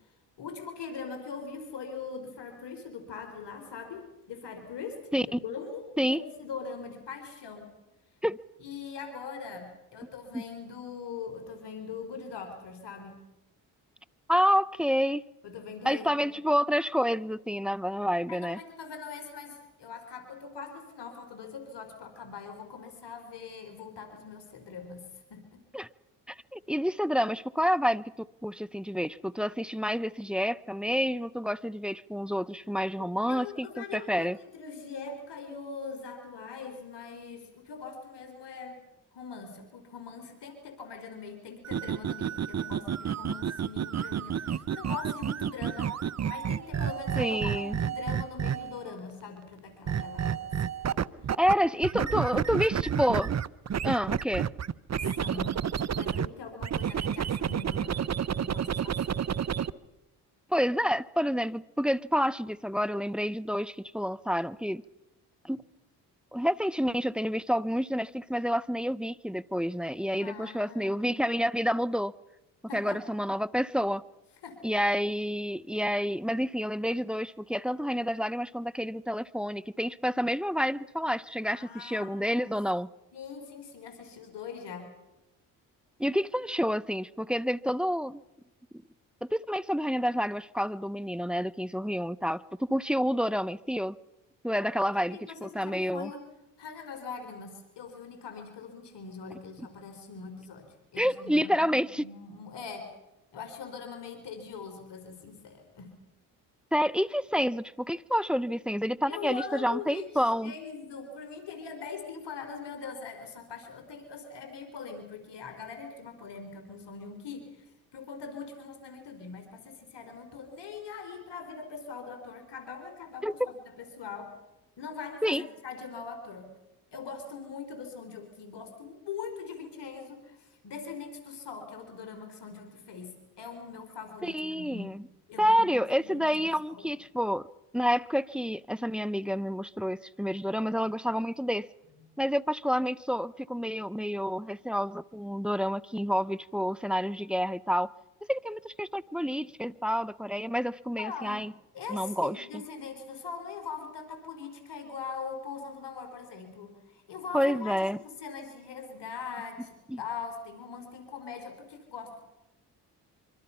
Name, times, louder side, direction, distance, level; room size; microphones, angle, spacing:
voice 1, 0.4-5.0 5.3-7.7 8.6-13.2 15.4-16.1 18.3-25.6 33.3-38.8 39.1-45.9 46.2-50.5 51.3-51.6 52.2-53.2 54.9-59.2 70.2-71.0 72.7-73.0 74.4-74.6 81.5-82.5 83.1-84.9 94.6-96.3 96.6-102.9 103.3-105.9 109.1-124.3 124.8-126.5 126.9-134.9 135.3-135.7 136.0-136.9 142.0-142.1 150.9-151.5 151.7-162.2, left 5 dB, 65° left, 4.2 m, -42 dB
voice 2, 14.3-15.2 15.8-18.6 25.7-25.9 26.3-34.4 47.2-47.8 51.4-53.3 53.8-54.5 60.5-64.8 65.4-65.6 66.3-72.1 72.7-74.0 74.6-82.9 86.0-88.2 89.2-94.0 94.4-96.1 101.0-102.1 106.7-110.5 123.2-123.3 125.2-125.4 134.2-135.0 135.4-137.5 137.7-141.7 142.2-147.9 148.3-151.5 151.9-152.6 157.3-158.0 159.9-160.0, equal, ahead, 0.7 m, -29 dB
sound 1, 41.6-48.8 49.9-51.5 51.8-56.3 56.6-59.7, right 8 dB, 35° right, 0.8 m, -30 dB
25.5 x 24.5 x 5.7 m
supercardioid pair, 55°, 45 cm